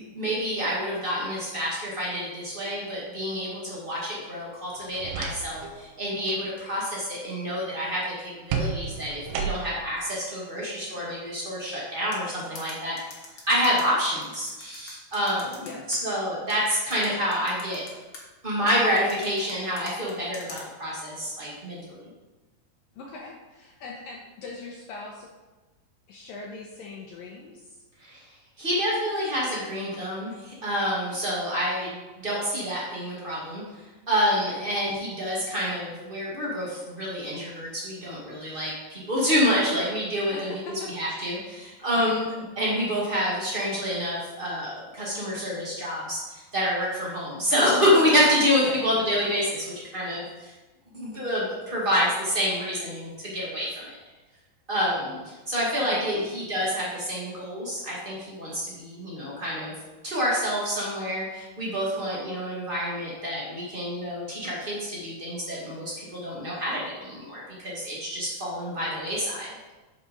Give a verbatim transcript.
Maybe I would have gotten this faster if I did it this way, but being able to watch it grow, cultivate it myself, and be able to process it and know that I have the capabilities that if we don't have access to a grocery store, maybe the store's shut down or something like that, I have options. Um, Yes. so that's kind of how I get my gratification and how I feel better about the process, like mentally. Okay. And and does your spouse share these same dreams? He definitely has a green thumb, um, so I don't see that being a problem. Um, and he does kind of we're we're both really introverts. We don't really like people too much. Like we deal with them because we have to. Um, and we both have, strangely enough, uh, customer service jobs that are work from home. So we have to deal with people on a daily basis, which kind of uh, provides the same reasoning to get away from it. Um, so I feel like it, he does have the same goals. I think he wants to be, you know, kind of to ourselves somewhere. We both want, you know, an environment that we can, you know, teach our kids to do things that most people don't know how to do anymore because it's just fallen by the wayside.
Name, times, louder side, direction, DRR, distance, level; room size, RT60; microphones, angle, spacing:
voice 1, 0.0-13.1 13.5-17.8 18.4-22.0 28.0-28.2 28.6-33.6 34.1-40.5 40.9-42.2 42.5-50.5 50.9-54.0 54.7-59.7 60.0-69.5, equal, 45° right, -6 dB, 0.6 m, -28 dB
sound 1, 4.7-5.8 6.1-6.4 8.5-9.9, right 5 dB, 85° right, 3.2 m, -32 dB
sound 2, 12.1-16.0 16.5-18.2 18.7-20.6, left 4 dB, 50° left, 1.8 m, -43 dB
voice 2, 15.6-16.2 23.0-25.3 26.1-27.8 34.5-34.6 40.3-40.9 42.0-42.2 48.6-48.9 55.9-56.4, left 3 dB, 75° left, -1 dB, 2.2 m, -41 dB
9.1 x 5.1 x 5.3 m, 1.2 s
omnidirectional pair, 4.9 m